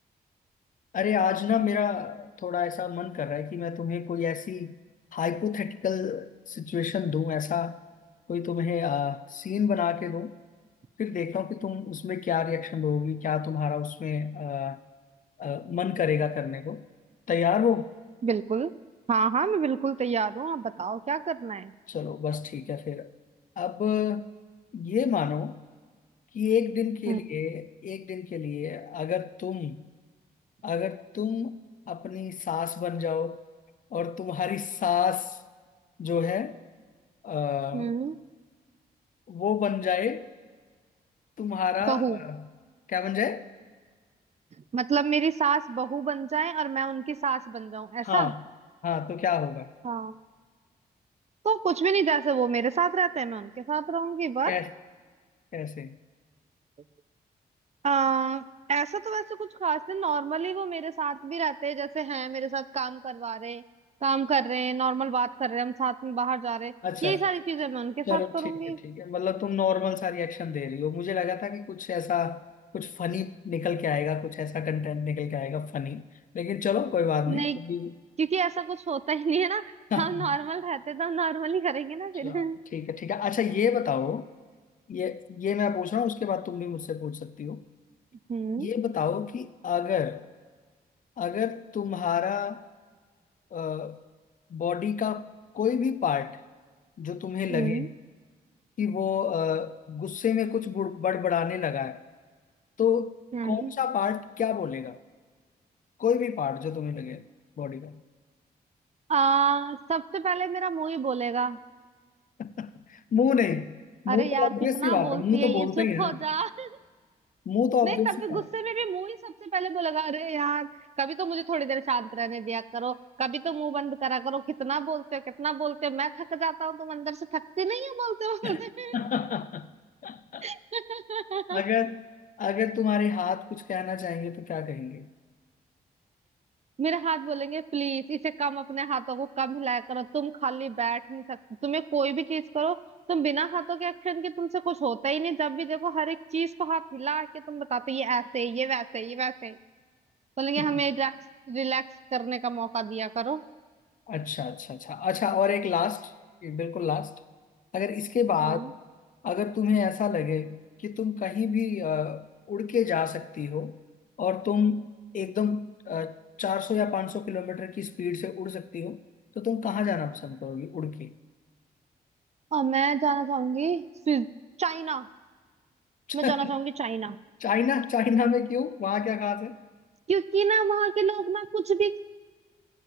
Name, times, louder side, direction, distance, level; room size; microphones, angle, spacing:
voice 1, 0.9-4.7 5.1-7.8 8.3-10.4 11.0-14.8 15.4-16.8 17.3-17.9 21.9-23.1 23.6-24.3 24.7-25.6 26.3-29.9 30.6-31.6 31.9-33.4 33.9-35.4 36.0-36.6 37.2-37.9 39.3-40.3 41.4-42.4 42.9-43.4 48.0-48.4 48.8-49.7 54.5-54.7 55.5-56.0 66.8-67.2 68.1-68.5 68.8-72.4 72.7-76.0 76.3-77.9 79.9-80.4 82.2-82.4 82.7-84.3 84.9-87.6 88.6-90.2 91.2-92.6 93.5-94.0 94.5-95.3 95.5-96.4 97.0-97.9 98.8-102.0 102.8-103.1 103.4-105.0 106.0-107.2 107.6-108.0 112.4-116.2 117.5-118.5 128.4-128.6 128.9-129.7 130.0-130.5 131.5-132.0 132.4-135.1 150.6-150.8 154.1-156.1 156.4-157.2 157.7-158.7 159.2-163.8 164.2-169.0 169.4-171.1 176.1-176.5 177.4-179.6, left 7 dB, 50° left, 0.5 m, -28 dB
voice 2, 18.2-18.7 19.1-21.7 27.1-27.2 37.7-38.1 41.9-42.2 44.7-48.3 49.8-50.2 51.4-54.5 57.8-58.4 58.7-63.6 64.0-66.7 67.0-68.8 77.3-77.6 78.2-79.6 79.9-82.6 88.3-88.7 97.5-97.9 103.3-103.7 109.1-111.6 114.1-116.8 117.8-120.7 121.0-129.0 130.4-131.6 136.8-142.8 143.1-149.5 150.4-151.2 151.5-151.8 152.1-153.4 158.4-158.7 172.5-174.3 174.6-175.1 176.1-177.2 180.1-182.0, right 6 dB, 40° right, 0.4 m, -28 dB
14.5 x 7.2 x 7.5 m
cardioid pair, 60°, 17 cm